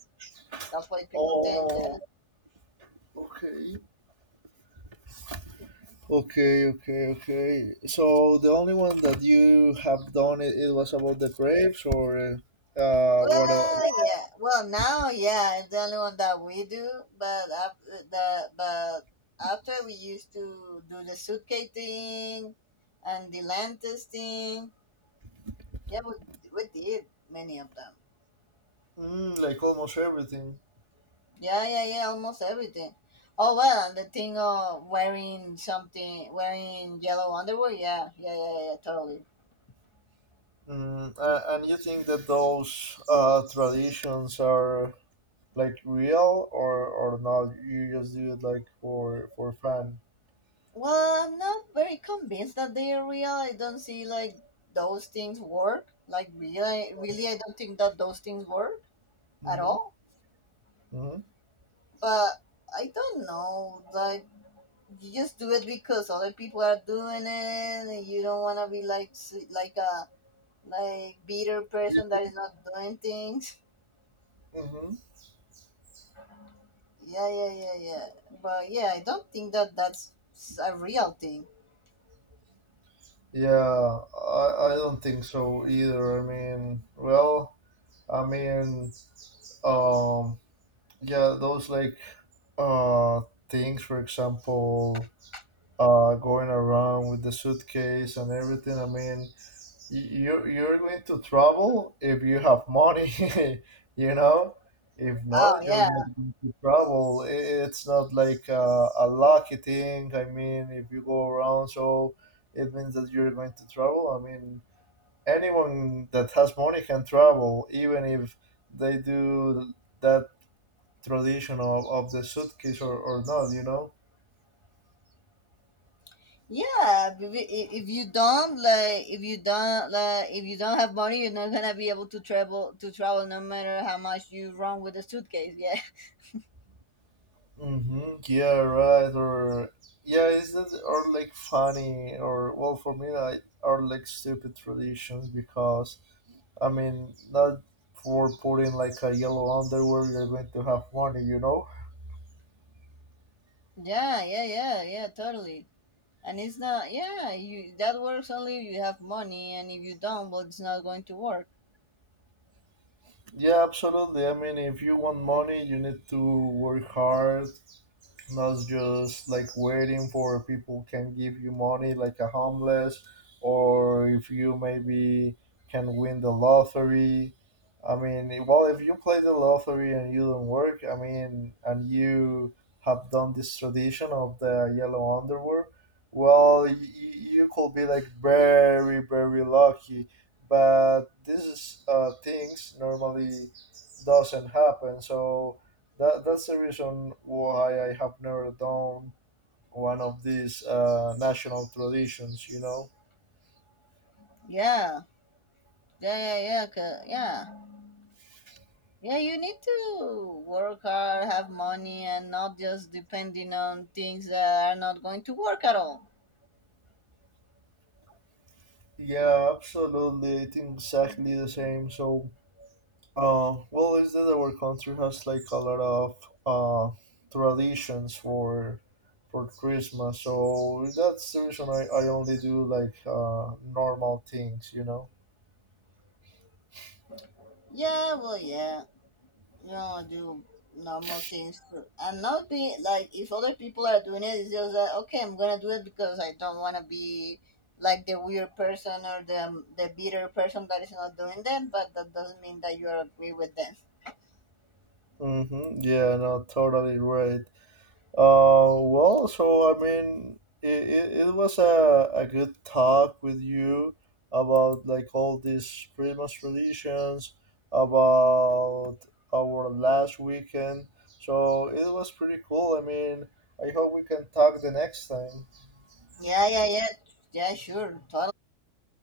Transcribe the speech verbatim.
Da poi più oh, potente. Okay. Okay, okay, okay. So the only one that you have done it, it was about the grapes, or uh, uh what? Uh, Well, yeah. Well, now, yeah, it's the only one that we do. But after the but after we used to do the suitcase thing and the lentils thing. Yeah, we we did many of them. mm, like almost everything. Yeah, yeah, yeah, almost everything. Oh well, and the thing of wearing something, wearing yellow underwear. Yeah, yeah, yeah, yeah, totally. Mm, uh, and you think that those uh, traditions are like real, or or not? You just do it like for for fun. Well, I'm not very convinced that they are real. I don't see like those things work. Like really, really, I don't think that those things work at Mm-hmm. all. Mm-hmm. But I don't know. Like you just do it because other people are doing it, and you don't want to be like s- like a like bitter person that is not doing things. Mm-hmm. Yeah, yeah, yeah, yeah. But yeah, I don't think that that's a real thing. Yeah, I, I don't think so either. I mean, well, I mean, um, yeah, those like uh things, for example, uh, going around with the suitcase and everything. I mean, y- you're you're going to travel if you have money, you know. If Oh not, you're yeah, not going to travel. I- It's not like a, a lucky thing. I mean, if you go around, so it means that you're going to travel. I mean, anyone that has money can travel, even if they do that tradition of, of the suitcase, or, or not, you know. yeah. If, if if you don't like, if you don't like, if you don't have money, you're not gonna be able to travel to travel no matter how much you run with the suitcase. Yeah. Mm-hmm. Yeah, right. Or yeah, is that or like funny, or well, for me, like are like stupid traditions, because I mean, not for putting like a yellow underwear you're going to have money, you know. Yeah, yeah, yeah, yeah. Totally. And it's not. Yeah, you that works only if you have money, and if you don't, well, it's not going to work. Yeah, absolutely. I mean, if you want money, you need to work hard, not just like waiting for people can give you money like a homeless, or if you maybe can win the lottery. I mean, well, if you play the lottery and you don't work, I mean, and you have done this tradition of the yellow underwear, well, you, you could be like very very lucky. But this is uh, things normally doesn't happen. So that that's the reason why I have never done one of these uh, national traditions. You know. Yeah, yeah, yeah, yeah. 'Cause- yeah. Yeah, you need to work hard, have money, and not just depending on things that are not going to work at all. Yeah, absolutely. I think exactly the same. So, uh, well, is that our country has like a lot of uh, traditions for for Christmas. So that's the reason I, I only do like uh, normal things. You know. Yeah, well, yeah. You know, do normal things. For, and not be like, if other people are doing it, it's just that, okay, I'm gonna do it because I don't want to be like the weird person or the, the bitter person that is not doing them, but that doesn't mean that you agree with them. Mm-hmm. Yeah, no, totally right. Uh, well, so I mean, it, it, it was a, a good talk with you about like all these Christmas traditions, about our last weekend. So it was pretty cool. I mean, I hope we can talk the next time. Yeah, yeah, yeah. Yeah, sure. Totally.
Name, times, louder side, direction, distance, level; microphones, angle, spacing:
voice 1, 0.2-0.7 1.1-2.0 3.1-3.8 5.1-5.7 6.1-12.4 12.8-14.2 25.5-25.6 25.9-26.0 29.0-30.6 40.7-44.9 45.6-50.0 57.0-57.2 59.4-59.8 60.9-61.2 71.9-72.0 74.5-75.0 76.0-76.1 83.3-87.5 88.1-90.4 91.0-92.2 92.6-95.3 95.8-104.5 105.0-112.1 112.5-114.6 115.3-118.3 118.7-119.7 120.0-120.3 121.0-123.9 137.6-146.0 146.6-147.6 148.0-151.9 163.3-167.8 168.3-173.1 173.4-175.3 175.7-177.3 177.8-182.5 182.8-185.7 186.1-190.1 190.5-195.6 196.0-199.1 199.7-202.9 208.5-208.6 219.0-222.3 223.2-226.1 226.5-227.0 227.3-228.8 229.3-235.1 236.7-236.9 241.0-241.3 255.2-257.4 258.1-260.3 260.6-263.9 264.3-267.3 267.7-269.0 269.3-270.9 271.2-273.3 273.6-275.7 276.2-276.3, right 2 dB, 20° right, 2.7 m, -25 dB
voice 2, 0.7-1.1 1.4-1.7 13.2-19.0 19.4-22.5 23.0-24.7 25.9-26.2 26.5-27.0 27.3-27.9 31.4-32.9 33.4-39.2 49.0-49.1 50.7-54.4 54.7-55.8 56.1-58.8 59.4-59.9 62.0-62.4 62.7-64.2 65.0-70.0 70.7-73.5 76.4-76.5 77.1-78.1 78.4-80.1 80.4-81.5 95.3-95.4 105.3-106.1 126.5-136.1 153.8-155.6 156.2-161.4 204.4-205.0 206.0-207.9 209.0-216.0 237.1-237.3 237.7-238.8 239.6-240.4 240.7-247.4 247.8-253.7 254.0-254.1 276.2-277.0 277.3-278.3, left 1 dB, 20° left, 1.3 m, -29 dB
omnidirectional pair, 1.7 m